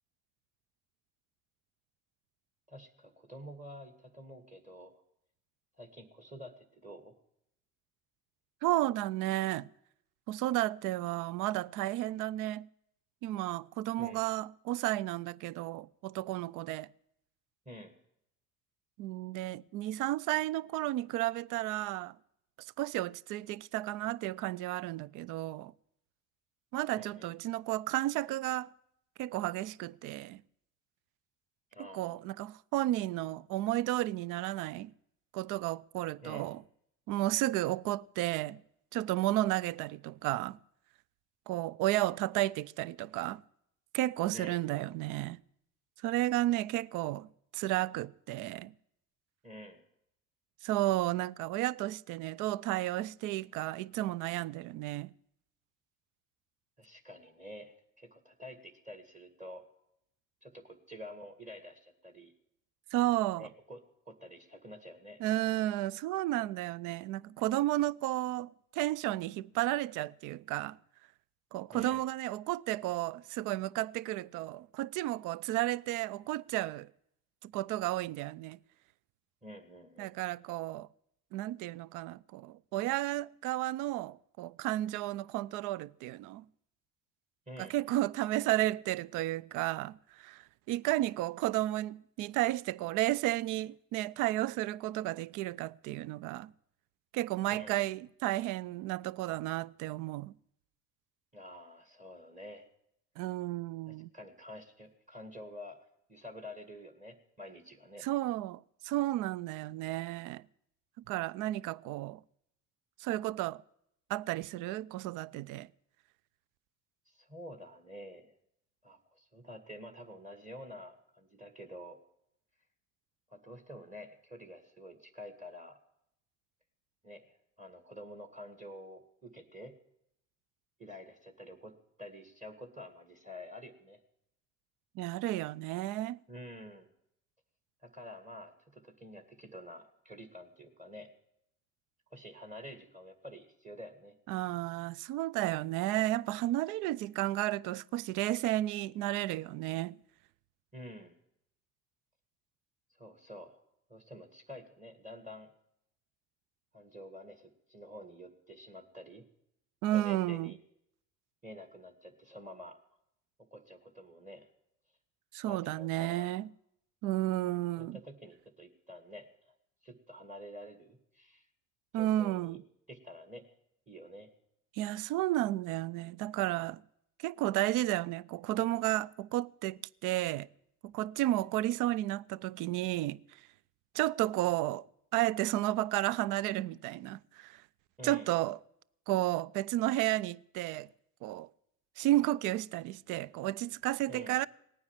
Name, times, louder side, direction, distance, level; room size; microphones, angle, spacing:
voice 1, 2.7-5.0 5.8-7.2 14.0-14.2 17.7-18.0 27.0-27.3 31.7-32.2 36.2-36.5 44.3-44.6 49.4-49.8 56.8-59.7 60.4-62.3 63.4-65.2 71.7-72.1 79.4-80.1 87.5-87.7 97.5-97.8 101.3-102.7 103.9-108.1 117.1-118.4 118.8-122.0 123.3-125.8 127.0-129.8 130.8-134.0 136.3-136.9 137.8-141.1 142.1-144.2 150.7-151.2 153.0-153.6 153.9-155.5 156.7-159.3 159.9-160.6 161.4-162.8 163.4-164.5 165.5-166.3 167.8-169.6 169.8-171.5 171.9-172.6 172.9-173.4 173.9-174.3 188.0-188.3 194.1-194.4, equal, 20° right, 2.0 m, -49 dB
voice 2, 8.6-9.7 10.3-12.7 13.2-16.9 19.0-22.2 22.8-25.7 26.7-28.7 29.2-30.4 31.9-34.9 35.3-36.6 37.1-38.6 38.9-40.6 41.5-43.4 43.9-45.4 46.0-47.3 47.5-48.7 50.6-55.1 62.9-63.5 65.2-70.8 71.5-76.9 77.4-78.6 80.0-80.9 81.3-86.5 87.6-96.5 97.1-100.3 103.2-104.1 108.0-110.4 111.1-112.2 113.0-113.6 114.1-115.7 135.0-136.2 144.3-150.0 159.8-160.5 165.3-166.5 167.0-168.0 171.9-172.6 174.8-176.8 177.2-180.5 180.8-183.2 183.9-184.9 185.1-187.6 188.0-188.6 189.1-190.9 191.2-191.5 192.0-194.5, right 16 dB, 55° right, 0.5 m, -32 dB
18.0 x 9.5 x 7.3 m
hypercardioid pair, 65°, 39 cm